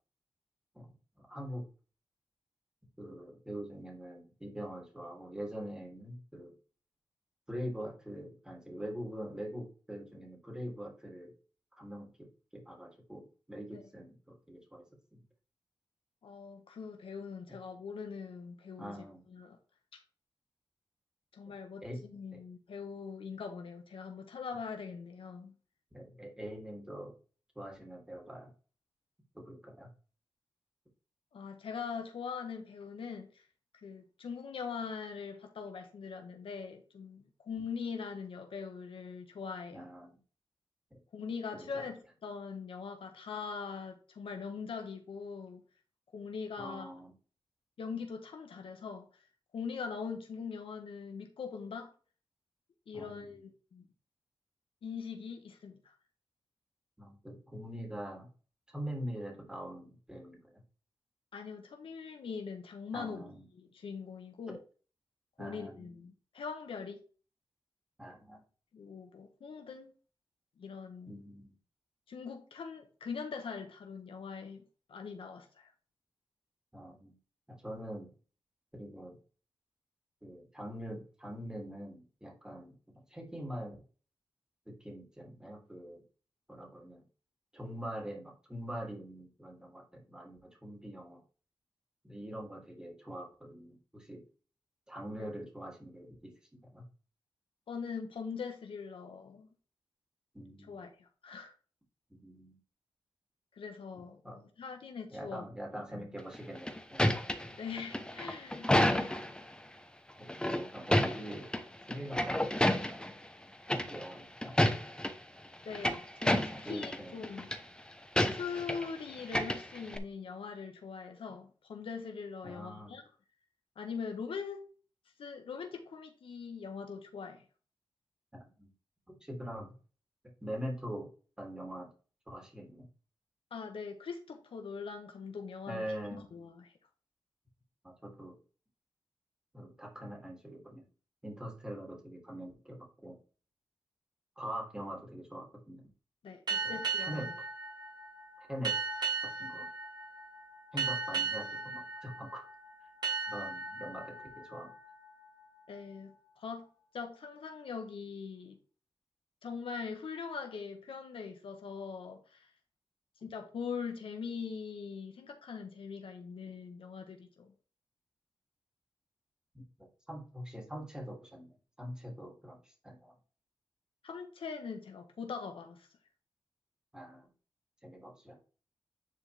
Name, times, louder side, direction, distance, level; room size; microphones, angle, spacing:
voice 1, 1.3-1.6 3.0-6.5 7.5-11.3 11.8-12.3 12.5-14.8 15.1-15.2 18.8-19.2 21.8-22.0 22.3-22.4 25.9-27.1 27.5-28.5 29.3-29.9 39.7-40.2 40.9-41.0 41.5-41.8 46.6-47.1 52.9-53.4 57.0-58.3 58.7-60.6 62.9-63.4 65.4-66.0 68.0-68.4 71.1-71.6 76.7-77.2 77.5-78.1 78.7-79.2 80.2-82.7 83.1-83.8 84.7-86.0 86.5-87.0 87.5-91.2 92.0-94.2 94.9-96.8 100.3-100.9 102.1-102.6 104.0-104.4 105.1-107.0 109.1-109.2 110.2-111.5 111.9-113.0 113.7-114.6 116.5-117.2 122.4-123.0 128.3-128.7 129.1-129.7 130.4-131.1 131.4-131.9 132.3-132.9 135.7-136.2 137.8-138.4 139.5-140.9 141.2-143.2 144.4-145.9 146.6-147.3 148.5-148.7 149.2-149.7 150.7-152.5 153.2-154.7 170.1-171.5 171.8-173.1 176.9-177.3 177.8-178.4, equal, 10° right, 2.9 m, -44 dB
voice 2, 16.2-19.6 19.9-20.0 21.3-25.5 31.3-33.4 33.8-39.9 41.1-45.6 46.1-46.9 47.8-49.1 49.5-51.9 52.9-53.9 54.8-55.8 61.3-63.3 63.5-64.6 65.4-67.0 68.7-69.9 70.6-71.1 72.1-74.6 74.9-75.7 95.2-95.3 97.7-99.5 100.7-101.5 103.6-105.5 105.8-106.1 107.5-108.7 115.6-117.5 118.3-123.0 123.8-124.6 125.2-127.4 133.5-135.8 136.1-136.8 146.2-147.3 155.7-156.7 156.9-158.6 159.4-162.5 163.2-167.5 174.0-175.9, left 5 dB, 85° left, 1.1 m, -42 dB
sound 1, 106.3-109.4 110.3-111.6 111.9-113.1 113.7-114.1 114.4-115.1 115.5-117.0 117.2-117.6 118.2-118.9 119.2-120.0, left 1 dB, 10° left, 0.9 m, -30 dB
sound 2, 146.5-155.8, right 4 dB, 55° right, 2.8 m, -37 dB
9.6 x 4.3 x 3.4 m
wide cardioid pair, 90°, 9 cm